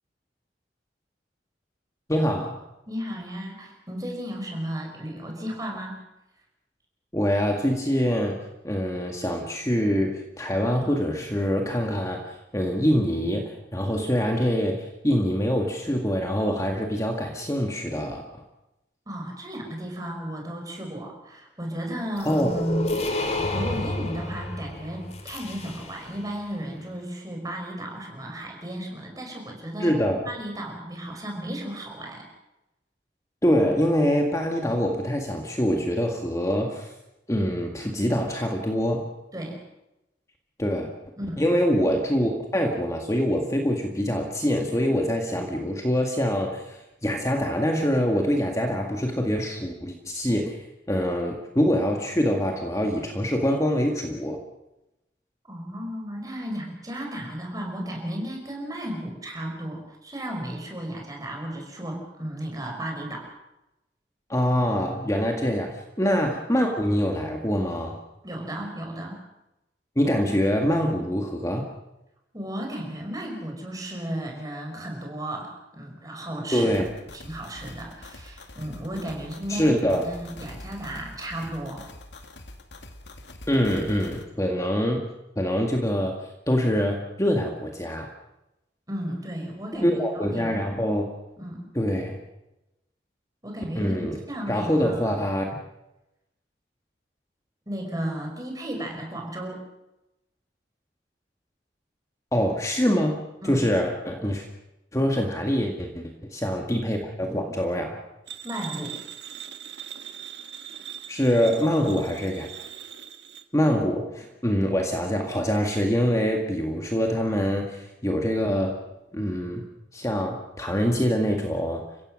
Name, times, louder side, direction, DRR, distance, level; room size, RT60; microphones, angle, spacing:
voice 1, 2.1-2.6 7.1-18.2 22.3-22.5 29.8-30.2 33.4-36.9 37.3-39.1 40.6-40.9 41.4-50.6 50.9-54.4 64.3-68.0 70.0-71.7 76.5-76.9 79.5-80.1 83.5-85.1 85.4-86.1 86.5-88.1 89.7-91.1 91.8-92.2 93.8-94.2 94.5-95.5 102.3-104.5 104.9-108.0 111.1-112.5 113.5-118.8 119.1-119.7 119.9-121.8, equal, 20° left, 2 dB, 1.8 m, -25 dB
voice 2, 2.9-6.0 19.1-30.0 30.2-32.3 39.3-39.6 41.2-41.4 55.4-63.3 66.0-66.2 68.2-69.2 72.3-76.7 77.1-81.9 88.9-90.6 91.4-91.7 93.4-95.3 97.7-99.6 103.4-103.7 108.4-109.0, right 1 dB, 20° right, 1 dB, 5.3 m, -34 dB
sound 1, 22.2-26.2, left 1 dB, 40° left, 2.7 m, -30 dB
sound 2, 76.7-84.2, left 1 dB, 85° left, 2.3 m, -44 dB
sound 3, 108.3-113.4, right 9 dB, 80° right, 1.7 m, -41 dB
30.0 x 16.0 x 6.4 m, 0.92 s
head